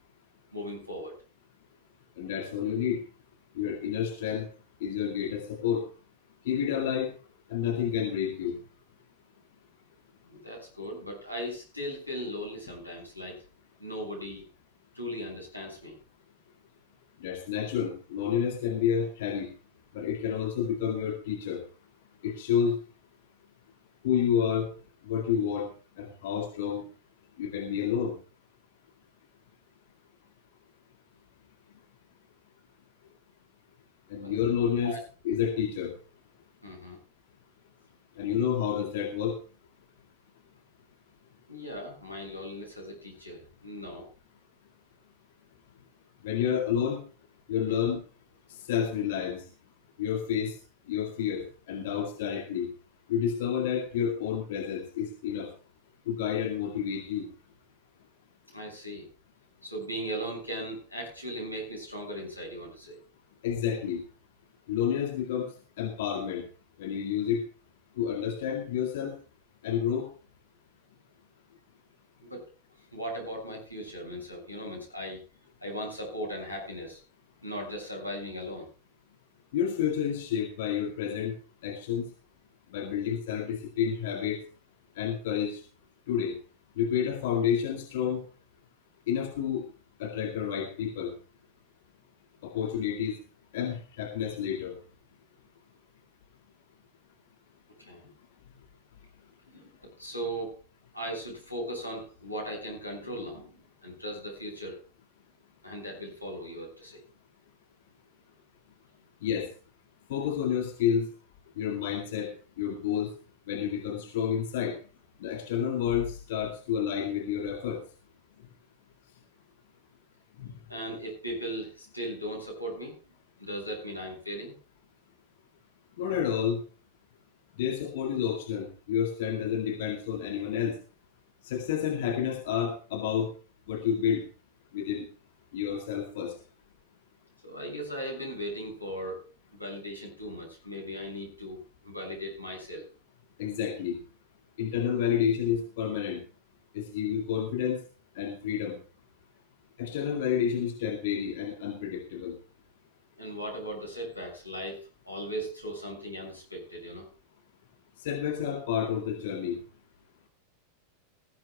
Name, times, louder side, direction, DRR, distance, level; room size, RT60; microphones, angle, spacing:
voice 1, 0.5-1.2 10.3-13.4 13.8-14.4 14.9-15.9 34.2-34.4 34.8-35.0 36.6-37.0 41.5-44.1 47.7-47.8 58.5-59.1 59.6-63.0 72.2-72.5 72.9-75.2 75.6-77.0 77.4-78.7 97.8-98.1 99.5-100.6 100.9-104.8 105.6-107.0 120.7-122.9 123.4-124.5 137.4-139.3 139.5-142.9 145.0-145.1 153.1-157.1, equal, 90° left, -1 dB, 6.4 m, -38 dB
voice 2, 2.2-3.0 3.6-4.5 4.8-5.8 6.5-7.1 7.5-8.5 17.2-19.5 19.9-21.6 22.2-22.8 24.0-24.7 25.1-25.7 26.0-26.8 27.4-28.1 34.1-35.0 35.2-36.0 38.2-39.3 46.2-47.0 47.5-48.0 48.7-49.4 50.0-50.6 50.9-52.7 53.1-55.5 56.1-57.3 63.4-64.0 64.7-65.5 65.8-66.4 66.8-67.4 68.0-69.1 69.6-70.1 79.5-81.3 81.6-82.1 82.7-84.4 85.0-85.6 86.1-86.3 86.8-88.2 89.1-89.7 90.0-91.1 92.4-93.2 93.5-94.8 109.2-109.5 110.1-111.1 111.6-112.3 112.6-113.1 113.5-114.8 115.2-117.8 120.4-120.5 126.0-126.6 127.6-130.7 131.4-133.3 133.7-134.2 134.7-135.1 135.5-136.3 143.4-144.0 144.6-146.2 146.7-147.8 148.2-148.8 149.8-152.4 158.0-159.6, left 8 dB, 55° left, 2 dB, 2.3 m, -29 dB
20.5 x 15.0 x 2.4 m, 0.36 s
figure-of-eight pair, 90°, 0 cm